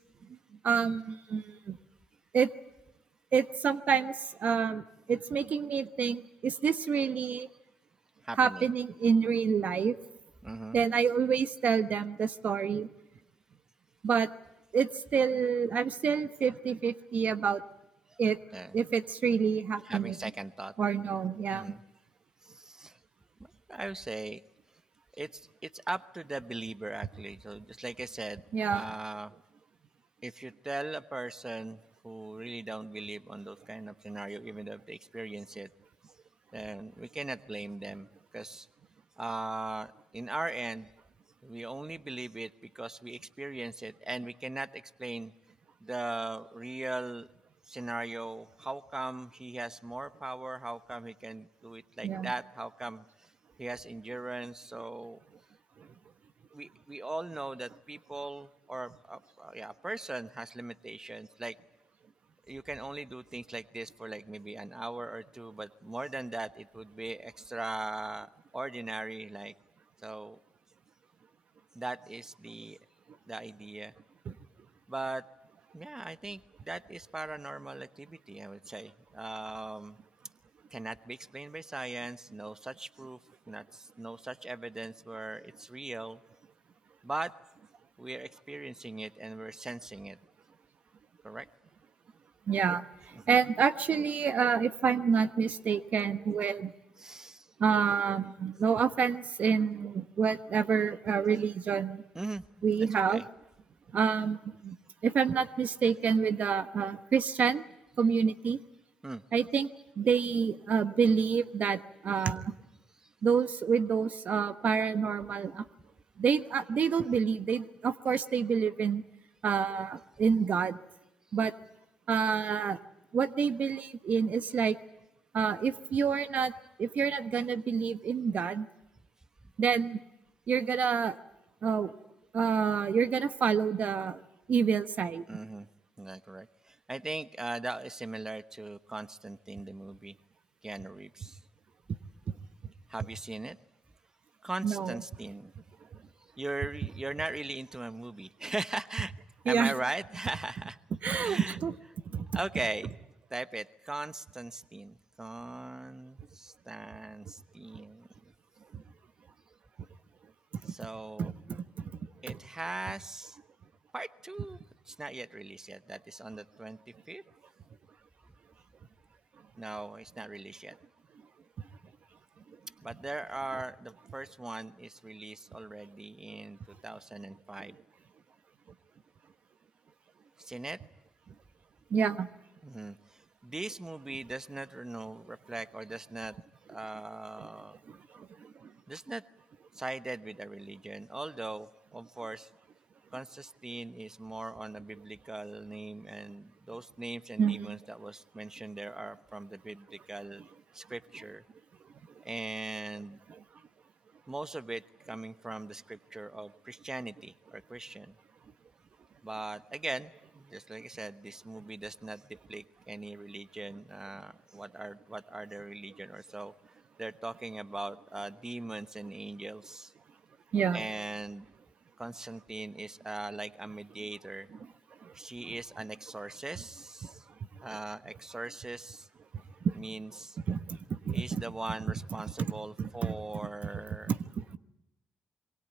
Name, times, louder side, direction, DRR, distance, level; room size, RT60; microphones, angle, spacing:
voice 1, 0.6-1.8 2.3-2.5 3.3-4.1 4.4-4.8 5.1-7.5 8.4-9.9 10.7-12.9 14.0-14.3 14.7-17.6 18.2-18.4 18.7-20.1 20.8-21.7 28.5-28.8 52.0-52.3 74.3-74.4 92.5-92.8 93.3-96.7 97.6-102.0 102.6-103.2 103.9-104.4 104.6-104.8 105.0-107.6 108.0-108.6 109.3-109.7 110.0-112.5 113.2-115.6 116.2-119.0 119.4-120.8 121.3-121.5 122.1-122.8 123.1-124.8 125.3-126.5 126.8-128.7 129.6-130.0 130.5-131.2 131.6-131.9 132.3-134.2 134.5-135.2 144.6-145.0 149.5-149.7 151.0-151.7 152.1-152.3 158.7-158.8 160.6-160.7 161.2-161.6 162.3-162.4 181.9-182.3 187.4-187.5 187.9-188.0 188.4-188.5 197.4-197.7 220.5-220.8 225.0-225.1 229.6-229.7 230.5-231.4 232.4-232.5 232.8-233.1 234.1-234.6, right 6 dB, 60° right, 11 dB, 1.2 m, -28 dB
voice 2, 8.2-8.7 10.4-10.8 18.1-18.2 18.5-18.8 19.8-20.7 21.5-21.8 22.4-23.0 23.4-24.4 25.1-28.4 28.7-29.3 30.2-35.7 36.5-38.1 38.3-38.7 39.2-40.9 41.4-45.3 45.8-47.3 47.7-53.3 53.6-55.2 56.5-61.6 62.5-69.5 70.0-70.4 71.7-72.8 73.3-73.9 74.9-75.2 75.7-80.0 80.7-83.2 83.5-86.2 87.0-87.3 88.0-90.2 91.2-91.5 93.1-93.4 97.0-97.5 102.1-102.4 102.8-103.3 108.0-108.1 109.0-109.2 113.0-113.1 121.3-121.4 135.3-135.7 136.0-140.1 140.6-141.4 142.9-143.6 144.4-145.5 146.4-149.1 149.5-150.8 151.1-151.6 151.9-152.0 152.3-152.9 153.3-158.1 160.6-161.3 162.2-163.4 163.9-164.6 164.9-167.2 169.6-170.8 172.8-177.7 180.4-180.8 182.6-186.4 186.7-187.8 188.9-189.2 189.7-192.5 193.1-200.4 200.7-201.4 202.2-203.2 204.3-204.8 205.1-208.1 209.2-216.5 217.0-219.9 220.7-221.5 222.0-224.5 225.1-227.2 227.6-229.1 229.7-230.4 231.1-234.2, right 2 dB, 20° right, 12 dB, 1.0 m, -40 dB
26.0 x 23.5 x 9.1 m, 0.89 s
supercardioid pair, 65°, 3 cm